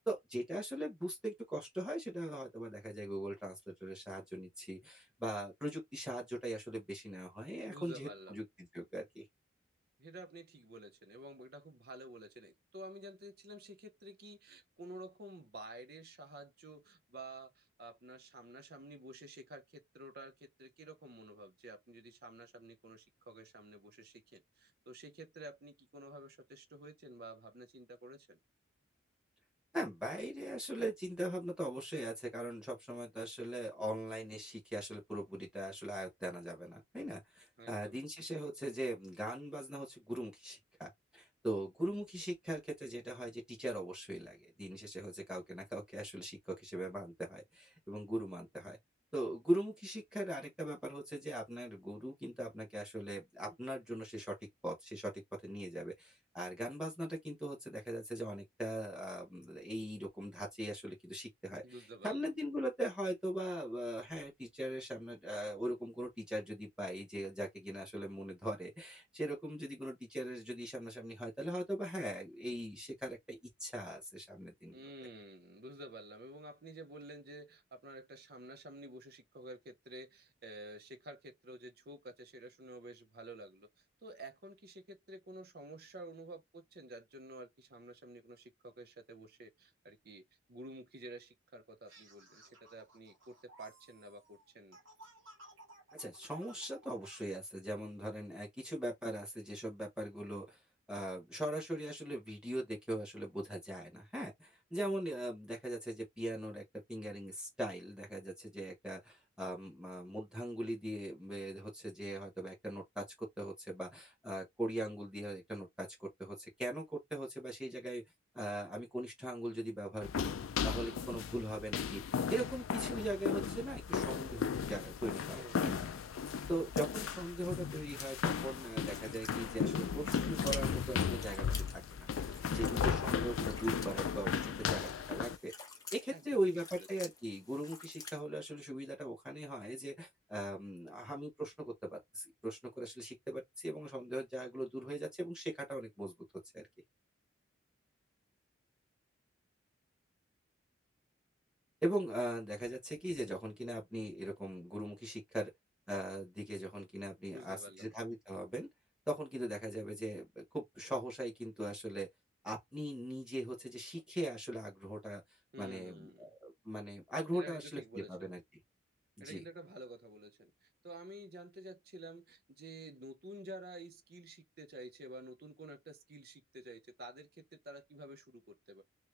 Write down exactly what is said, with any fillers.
তো যেটা আসলে বুঝতে একটু কষ্ট হয় সেটা হয়তোবা দেখা যায় Google Translator এর সাহায্য নিচ্ছি বা প্রযুক্তির সাহায্যটাই আসলে বেশি নেওয়া হয়। এখন বুঝতে যেহেতু পারলাম। প্রযুক্তির যুগ আরকি। সেটা আপনি ঠিক বলেছেন এবং এটা খুব ভালো বলেছেন। তো আমি জানতে চাচ্ছিলাম সেক্ষেত্রে কি কোনো রকম বাইরের সাহায্য বা আপনার সামনাসামনি বসে শেখার ক্ষেত্রটার ক্ষেত্রে কিরকম মনোভাব? যে আপনি যদি সামনাসামনি কোনো শিক্ষকের সামনে বসে শেখেন, তো সেক্ষেত্রে আপনি কি কোনোভাবে সচেষ্ট হয়েছেন বা ভাবনা চিন্তা করেছেন? হ্যাঁ, বাইরে আসলে চিন্তাভাবনা তো অবশ্যই আছে। কারণ সবসময় তো আসলে অনলাইনে শিখে আসলে পুরোপুরিটা আসলে আয়ত্তে আনা যাবে না। তাই না? আ একদম। দিন শেষে হচ্ছে যে গান-বাজনা হচ্ছে গুরুমুখী শিক্ষা। তো গুরুমুখী শিক্ষার ক্ষেত্রে যেটা হয় যে টিচার অবশ্যই লাগে। দিন শেষে হচ্ছে কাউকে না কাউকে আসলে শিক্ষক হিসেবে মানতে হয় এবং গুরু মানতে হয়। তো গুরুমুখী শিক্ষার আরেকটা ব্যাপার হচ্ছে যে আপনার গুরু কিন্তু আপনাকে আসলে আপনার জন্য সে সঠিক পথ, সে সঠিক পথে নিয়ে যাবে। আর গান-বাজনাটা কিন্তু হচ্ছে দেখা যাচ্ছে যে অনেকটা আম এইরকম ধাঁচেই আসলে কিন্তু শিখতে হয়। বুঝতে পারলাম। সামনের দিনগুলোতে হয়তোবা আ হ্যাঁ, টিচারের সামনে আ ওরকম কোনো টিচার যদি পাই যে যাকে কিনা আসলে মনে ধরে, সেরকম যদি কোনো টিচারের যদি সামনাসামনি হয় তাহলে হয়তোবা হ্যাঁ, এই শেখার একটা ইচ্ছা আছে সামনের দিনগুলোতে। হুম, বুঝতে পারলাম এবং আপনি যে বললেন যে আপনার একটা সামনাসামনি বসে শিক্ষকের ক্ষেত্রে অ্যা শেখার ক্ষেত্রেও যে ঝোঁক আছে সেটা শুনেও বেশ ভালো লাগলো। তো এখন কি সেক্ষেত্রে কোনো সমস্যার অনুভব করছেন যার জন্য আরকি সামনাসামনি কোনো শিক্ষকের সাথে বসে আরকি গুরুমুখী যেটা শিক্ষার কথা আপনি বললেন সেটাতে আপনি করতে পারছেন না বা করছেন না? আচ্ছা, সমস্যা তো অবশ্যই আছে। যেমন ধরেন অ্যা কিছু ব্যাপার আছে যেসব ব্যাপারগুলো আ সরাসরি আসলে ভিডিও দেখেও আসলে বোঝা যায় না। হ্যাঁ? যেমন আ দেখা যাচ্ছে যে পিয়ানোর একটা ফিঙ্গারিং স্টাইল দেখা যাচ্ছে যে একটা আম আ মধ্যাঙ্গুলি দিয়ে বে হচ্ছে যে হয়তোবা একটা নোট টাচ করতে হচ্ছে বা আ কড়ি আঙ্গুল দিয়ে একটা নোট টাচ করতে হচ্ছে। কেন করতে হচ্ছে বা সেই জায়গায় আ আমি কনিষ্ঠ আঙ্গুল যদি ব্যবহার করি তাহলে কি কোনো ভুল হবে নাকি? এরকম কিছু জায়গায় হচ্ছে না একটু সন্দেহ জায়গা তৈরি হয়। তো যখন সন্দেহটা তৈরি হয় তখন আ দেখা যায় কি যে আসলে প্রশ্ন করার মতো আসলে জায়গা কিন্তু থাকে না। যেহেতু সন্দেহটা দূর করার তো অবশ্যই তো জায়গা থাকা লাগবে। এক্ষেত্রে একদম ওই ঠিক ব্যাপারটাই বলেছেন। আরকি গুরুমুখী শিক্ষা হলে আসলে সুবিধাটা ওখানেই হয় যে আম আমি প্রশ্ন করতে পারতেছি। প্রশ্ন করে আসলে শিখতে পারতেছি এবং সন্দেহের জায়গাগুলো দূর হয়ে যাচ্ছে এবং শেখাটা অনেক মজবুত হচ্ছে আরকি। এবং আ দেখা যাচ্ছে কি যে যখন কিনা আপনি এরকম গুরুমুখী শিক্ষার আ দিকে যখন কিনা আপনি বুঝতে আস্তে ধীরে পারলাম। ধাবিত হবেন, তখন কিন্তু দেখা যাবে যে বে খুব সহসাই কিন্তু আসলে আপনি নিজে হচ্ছে যে শিখে আসলে আগ্রহটা মানে আ হুম, মানে এটা আগ্রহটা কিন্তু আসলে ঠিক ফিরে বলেছেন। পাবেন আরকি। এটা জি। কিন্তু একটা ভালো কথা বলেছেন। তো আমি জানতে চাচ্ছিলাম যে নতুন যারা এই স্কিল শিখতে চাইছে বা নতুন কোনো একটা স্কিল শিখতে চাইছে তাদের ক্ষেত্রে তারা কিভাবে শুরু করতে পারে?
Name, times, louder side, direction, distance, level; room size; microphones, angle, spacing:
voice 1, 0.1-9.2 29.7-48.8 49.1-54.3 54.6-74.7 96.0-100.6 100.9-106.6 106.9-118.0 118.3-120.3 120.6-122.0 122.3-125.8 126.5-131.5 131.7-135.5 135.9-146.1 146.5-146.6 151.8-155.5 155.9-158.7 159.1-162.1 162.4-165.2 165.6-168.4 169.2-169.4, right 1 dB, 5° right, 1.3 m, -40 dB
voice 2, 7.7-8.4 10.0-28.4 37.6-38.0 61.6-62.3 74.7-94.8 120.8-121.3 125.3-125.9 136.1-136.5 136.7-136.9 157.3-157.9 165.5-166.3 167.3-168.3 169.2-178.8, right 1 dB, 50° right, 0.6 m, -51 dB
sound 1, 91.9-97.2, right 1 dB, 80° right, 1.5 m, -59 dB
sound 2, 120.0-135.4, left 7 dB, 85° left, 0.4 m, -36 dB
Slow Water Footsteps, 125.5-138.2, left 4 dB, 20° left, 0.6 m, -51 dB
3.0 x 2.9 x 3.2 m
head